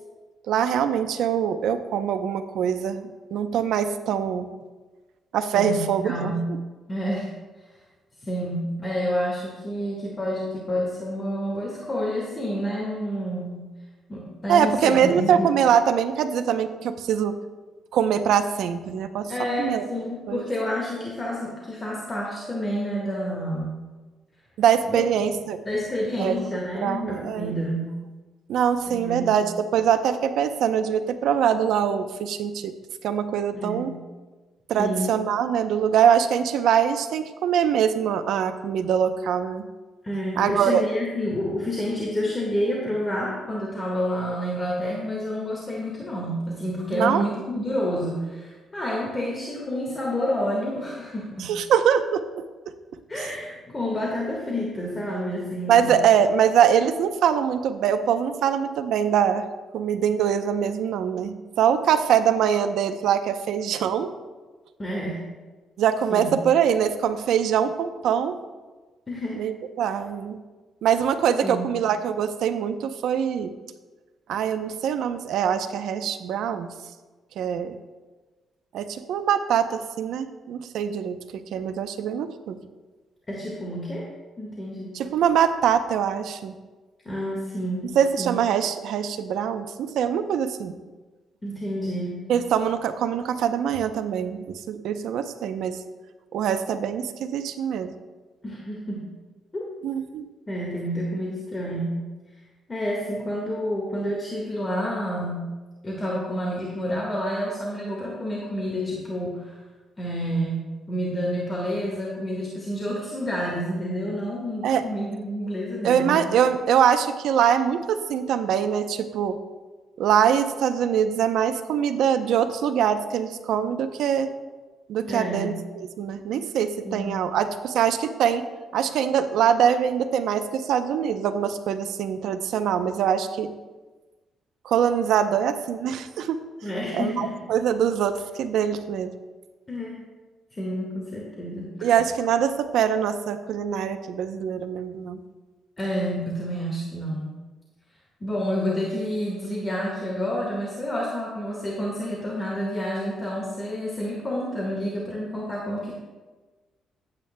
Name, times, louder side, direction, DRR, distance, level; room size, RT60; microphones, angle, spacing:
voice 1, 0.5-4.5 5.3-6.3 14.5-17.3 17.9-19.3 19.6-19.8 20.3-20.4 24.6-25.6 26.2-26.4 26.8-27.5 28.5-32.7 33.0-33.9 34.7-39.7 40.4-40.8 46.9-47.2 51.4-52.2 53.2-53.3 55.7-59.4 59.7-64.1 65.8-68.4 69.3-70.4 70.8-73.5 74.3-76.7 77.4-77.8 78.7-82.6 84.9-86.6 87.8-90.8 92.3-95.8 96.3-97.9 99.8-100.2 114.6-114.8 115.8-119.3 120.0-124.3 124.9-128.5 128.7-133.5 134.6-136.4 136.9-139.1 141.8-145.2, right 8 dB, 80° right, 10 dB, 0.6 m, -23 dB
voice 2, 5.5-6.6 6.9-7.3 8.2-13.6 14.1-15.5 19.3-23.8 24.9-25.0 25.7-28.0 28.9-29.3 33.5-33.9 34.8-35.1 40.0-51.5 53.1-56.0 64.8-65.2 66.1-66.4 69.1-69.4 71.4-71.7 83.3-84.1 84.4-85.0 87.1-87.9 88.2-88.4 91.4-92.2 98.4-99.0 99.5-99.9 100.5-102.0 102.7-105.5 105.8-109.5 110.0-116.2 125.1-125.5 126.8-127.2 136.6-137.4 139.7-140.0 140.5-141.9 145.8-147.3 148.2-155.9, equal, 25° left, -2 dB, 1.7 m, -29 dB
15.0 x 8.9 x 2.2 m, 1.3 s
cardioid pair, 90°, 0 cm